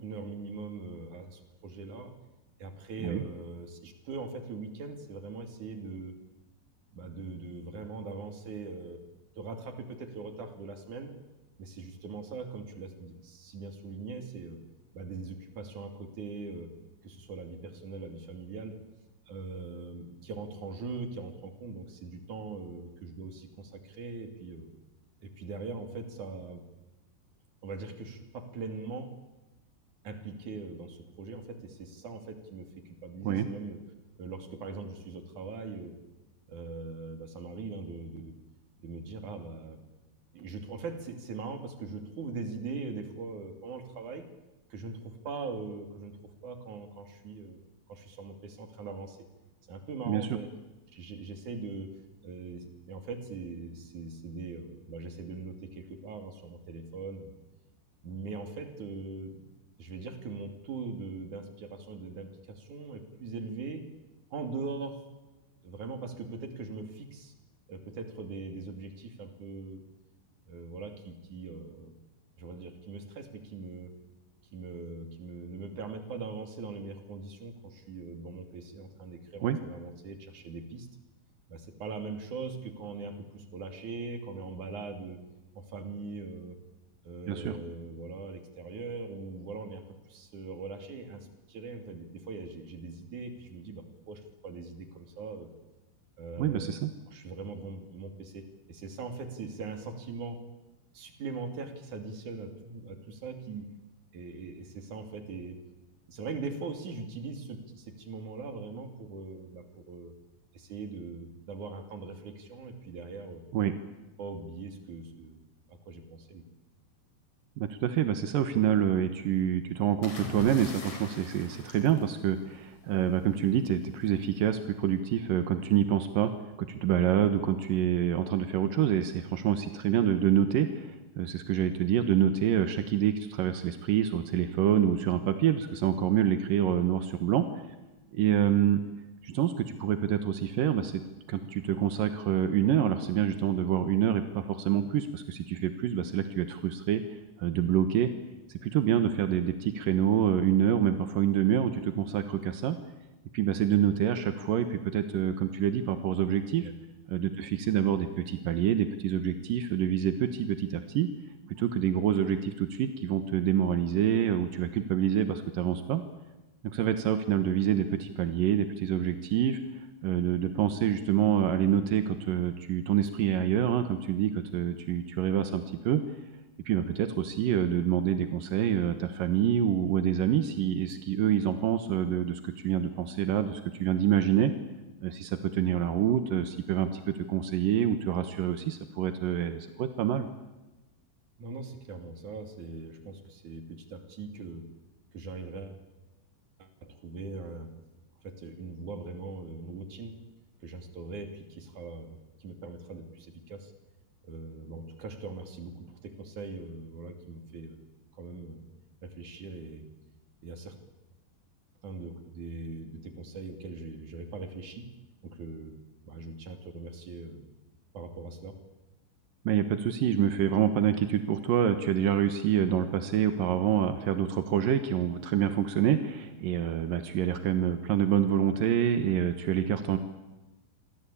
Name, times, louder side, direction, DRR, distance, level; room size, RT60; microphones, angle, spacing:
voice 1, 0.0-2.1 2.6-6.2 6.9-9.0 9.4-11.2 11.6-14.6 14.9-16.7 17.0-18.8 19.3-24.7 25.2-26.6 27.6-29.2 30.0-33.8 34.2-36.0 36.5-38.4 38.8-39.8 40.3-44.3 44.7-46.2 46.4-47.6 47.9-49.2 49.7-50.5 50.9-57.4 58.0-59.4 59.8-63.9 64.3-65.1 65.6-67.3 67.7-69.8 70.5-71.9 72.4-73.9 74.5-80.9 81.5-85.2 85.5-86.6 87.0-95.5 96.2-96.7 97.1-100.5 100.9-103.7 104.1-105.6 106.1-110.1 110.5-113.4 114.2-115.4 115.7-116.4 156.6-156.7 191.4-194.7 195.1-195.8 196.6-197.7 198.2-200.2 200.6-203.7 204.2-207.8 208.1-208.7 209.0-209.9 210.4-210.8 211.8-214.9 215.2-215.8 216.0-217.5 217.9-218.6, right 4 dB, 45° right, 7 dB, 3.6 m, -41 dB
voice 2, 50.1-50.4 79.4-79.6 87.3-87.6 96.4-96.9 113.5-113.7 117.6-126.3 126.6-137.6 138.1-138.8 139.2-140.9 141.3-147.0 147.4-148.1 148.6-152.8 153.3-156.7 157.1-161.1 161.5-166.0 166.6-169.6 170.0-176.0 176.7-184.5 185.0-190.3 219.5-230.0, right 10 dB, 70° right, 9 dB, 2.2 m, -27 dB
sound 1, 120.0-122.8 124.0-124.3, left 3 dB, 40° left, 5.3 m, -42 dB
28.5 x 23.5 x 8.6 m, 1.1 s
omnidirectional pair, 5.6 m